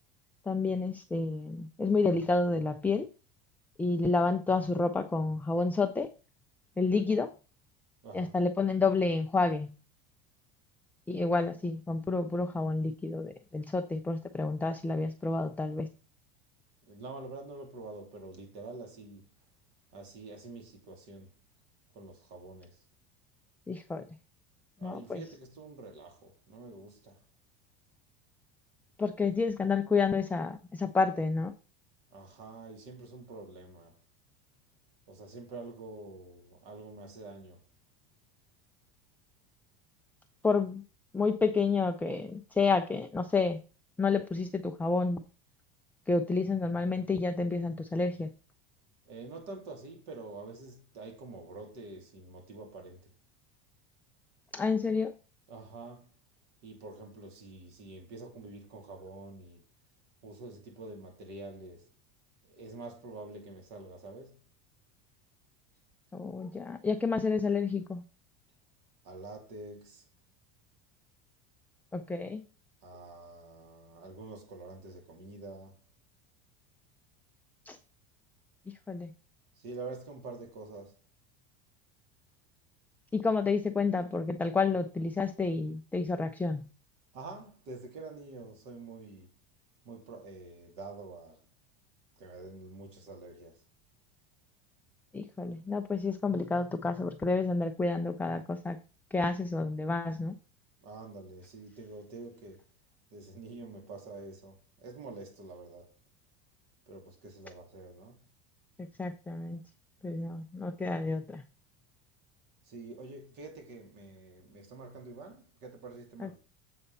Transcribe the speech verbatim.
También este, es muy delicado de la piel y le lavan toda su ropa con jabón sote, el líquido, y Ajá. hasta le ponen doble enjuague. Y igual así, con puro, puro jabón líquido de, del sote. Por eso te preguntaba si la habías probado tal vez. No, la verdad no lo he probado, pero literal así, así, así mi situación con los jabones. Híjole. No, Ay, fíjate pues, que esto es un relajo, no me gusta. porque tienes que andar cuidando esa, esa parte, ¿no? Ajá, y siempre es un problema. O sea, siempre algo, algo me hace daño. Por muy pequeño que sea, que, no sé, no le pusiste tu jabón que utilizas normalmente y ya te empiezan tus alergias. Eh, no tanto así, pero a veces hay como brote sin motivo aparente. Ah, ¿en serio? Ajá. Y por ejemplo, si, si empiezo a convivir con jabón y uso ese tipo de materiales, es más probable que me salga, ¿sabes? Oh, ya. ¿Y a qué más eres alérgico? A látex, Ok. a algunos colorantes de comida. Híjole. Sí, la verdad es que un par de cosas. ¿Y cómo te diste cuenta? Porque tal cual lo utilizaste y te hizo reacción. Ajá, desde que era niño soy muy, muy pro- eh, dado a que me den muchas alergias. Híjole. No, pues sí es complicado tu caso porque debes andar cuidando cada cosa que haces o donde vas, ¿no? Ándale, sí, te digo, te digo que desde niño me pasa eso. Es molesto, la verdad, pero pues qué se le va a hacer, ¿no? Exactamente. Pues no, no queda de otra. Sí, oye, fíjate que me, me está marcando Iván. ¿Qué te parece si te Ah, marco?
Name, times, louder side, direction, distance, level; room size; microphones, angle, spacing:
voice 1, 0.5-3.1 3.8-6.1 6.8-7.3 8.1-9.7 11.1-15.9 23.7-24.0 24.8-25.2 29.0-31.5 40.4-40.8 41.1-43.6 44.0-45.2 46.1-48.3 54.5-55.1 66.1-68.0 71.9-72.4 77.7-77.8 78.9-79.1 83.1-86.7 95.1-98.8 99.1-100.4 108.8-109.6 110.0-111.4 116.2-116.4, left 4 dB, 5° left, 0.4 m, -29 dB
voice 2, 8.0-8.3 16.9-19.3 19.9-21.3 21.9-22.8 24.8-27.2 32.1-34.0 35.1-37.6 49.0-53.1 55.5-56.1 56.6-59.7 60.2-61.9 62.5-64.4 69.0-70.0 72.8-75.8 79.5-80.9 87.1-89.3 89.8-91.4 92.2-93.6 100.8-102.7 103.1-105.9 106.9-108.3 112.6-116.4, right 3 dB, 65° right, 3.1 m, -46 dB
7.8 x 4.3 x 5.5 m
supercardioid pair, 115°, 31 cm